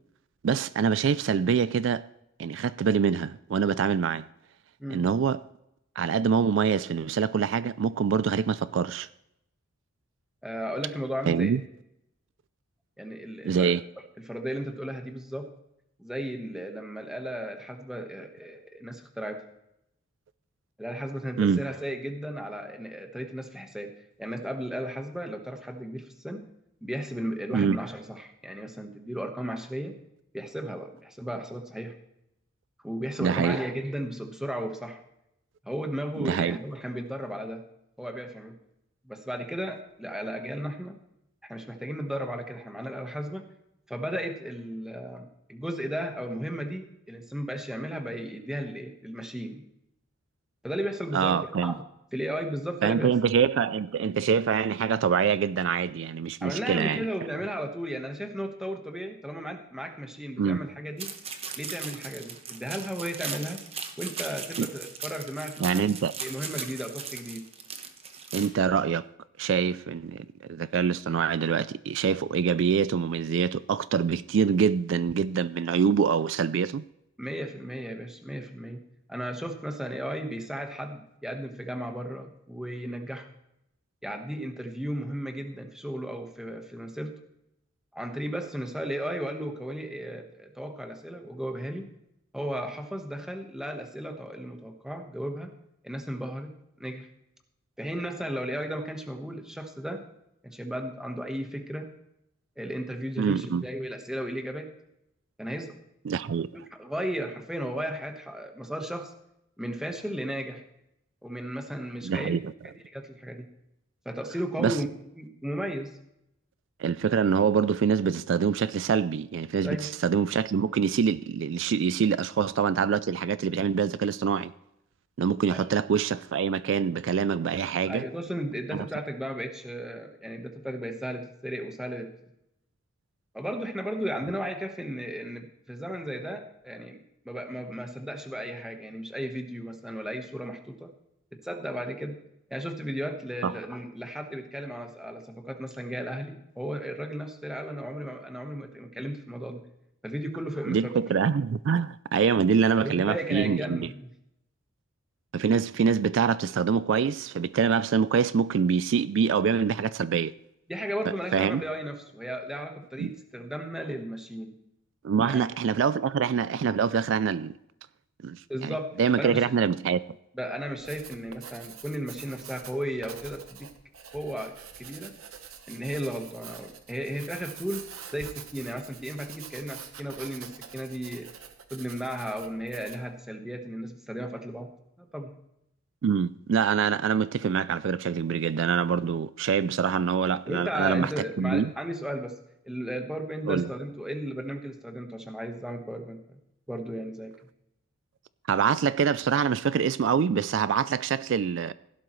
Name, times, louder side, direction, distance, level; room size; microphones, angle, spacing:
voice 1, 0.4-2.1 2.4-4.3 4.9-5.4 6.0-9.1 11.2-11.6 13.4-13.8 21.4-21.6 27.5-27.8 33.2-33.6 36.2-36.6 51.1-51.8 52.8-57.1 60.4-60.6 64.6-64.7 65.6-66.1 68.3-69.1 69.4-76.8 103.2-103.6 106.1-106.5 112.0-112.5 114.6-114.8 116.8-124.5 125.2-128.1 128.7-128.9 143.4-143.5 150.7-153.9 155.3-160.3 161.1-161.6 163.0-163.1 165.0-167.6 168.2-170.2 186.0-191.7 193.5-193.7 198.5-201.7, right 6 dB, 65° right, 0.3 m, -25 dB
voice 2, 10.4-11.5 13.0-13.8 14.2-15.5 16.0-19.4 20.8-23.9 24.2-26.4 26.8-29.9 30.3-31.9 32.8-35.0 35.6-37.6 38.0-38.5 39.0-41.0 41.4-43.5 43.9-49.6 50.6-51.8 52.1-53.1 56.4-61.1 61.6-63.6 64.0-65.9 66.2-67.4 77.2-78.8 79.1-83.3 84.0-87.1 87.9-91.9 92.3-95.5 95.8-96.5 96.8-97.1 97.8-100.0 100.4-101.9 102.6-104.7 105.4-105.7 106.7-109.1 109.6-110.6 111.2-112.4 112.9-113.5 114.0-114.9 115.2-115.9 119.6-119.9 125.5-125.7 127.9-132.1 133.3-137.0 137.2-140.9 141.4-142.1 142.5-149.6 150.0-151.0 152.8-154.1 160.7-164.5 165.2-165.4 168.5-168.9 169.2-169.5 170.3-173.7 174.1-175.1 175.7-177.8 178.1-181.3 181.7-184.7 185.0-185.3 190.5-192.4 192.6-196.2 196.7-197.3, equal, 5° right, 1.3 m, -35 dB
sound 1, 61.0-68.5, right 6 dB, 30° right, 1.1 m, -38 dB
Writing, 170.7-183.1, right 8 dB, 90° right, 1.2 m, -45 dB
16.5 x 11.5 x 3.2 m
head